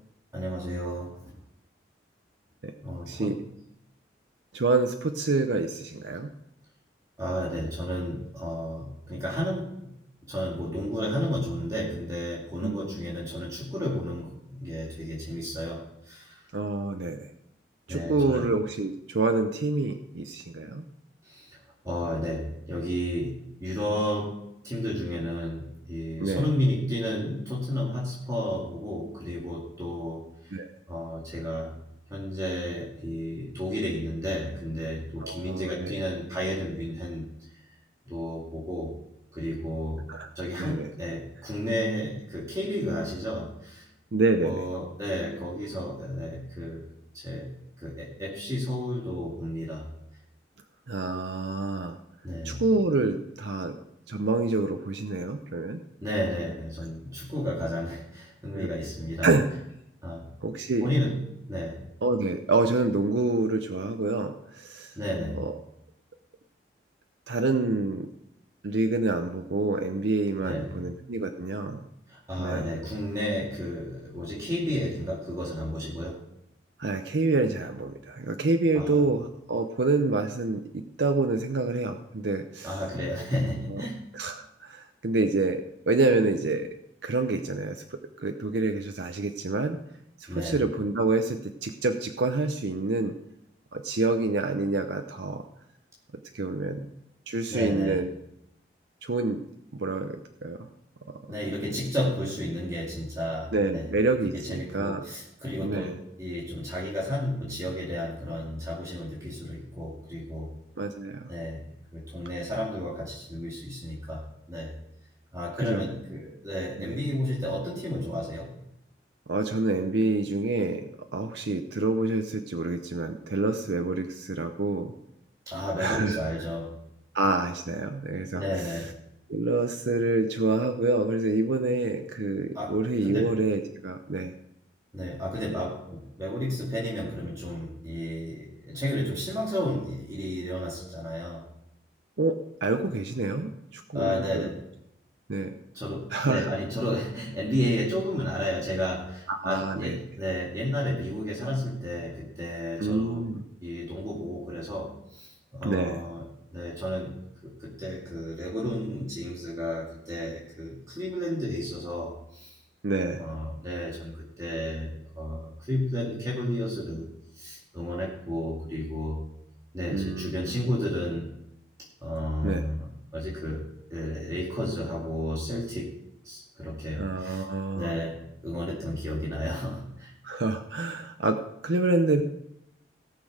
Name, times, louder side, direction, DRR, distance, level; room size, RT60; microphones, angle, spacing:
voice 1, 0.3-1.2 2.8-3.4 7.2-10.0 10.2-16.4 17.9-18.5 21.2-30.6 30.9-31.8 32.1-37.3 38.1-39.0 39.3-43.9 44.4-47.5 47.8-49.9 52.2-52.7 56.0-59.3 60.0-60.4 60.8-61.9 65.0-65.4 70.4-71.0 72.1-76.2 78.7-79.1 82.6-84.1 90.3-90.6 96.7-96.9 97.5-98.0 101.3-103.9 104.2-110.5 111.3-111.6 111.9-114.7 115.3-118.6 125.5-126.8 128.3-129.0 132.5-133.4 134.9-141.5 143.9-144.6 145.7-153.3 153.6-162.6 163.2-167.1 167.3-169.2 169.7-171.3 172.0-172.9 173.1-176.0 176.2-177.5 177.8-180.1, equal, 20° right, -5 dB, 2.3 m, -32 dB
voice 2, 4.5-6.3 12.6-12.8 16.5-17.3 17.9-20.8 26.2-26.5 30.5-30.7 35.2-36.0 40.1-40.3 40.6-40.9 44.1-44.7 50.9-52.0 52.4-53.8 54.1-55.8 58.5-58.7 59.2-59.4 60.4-60.9 62.0-64.9 65.3-65.5 67.3-68.1 68.6-71.8 72.4-72.7 76.8-82.7 83.7-83.8 84.1-86.7 87.0-87.8 88.2-89.8 90.2-93.1 93.7-95.4 96.3-96.8 97.3-98.1 99.0-99.4 99.7-100.7 103.5-105.0 105.6-105.9 110.8-111.3 115.6-115.8 116.8-116.9 119.3-124.9 125.8-126.2 127.1-128.4 129.3-134.3 142.2-144.4 145.3-145.5 146.1-146.5 149.3-150.0 152.8-153.4 155.6-156.0 162.8-163.2 169.9-170.3 172.4-172.6 176.9-178.0 180.2-182.2, right 3 dB, 80° right, 6 dB, 0.7 m, -27 dB
17.5 x 6.4 x 4.9 m, 0.81 s
head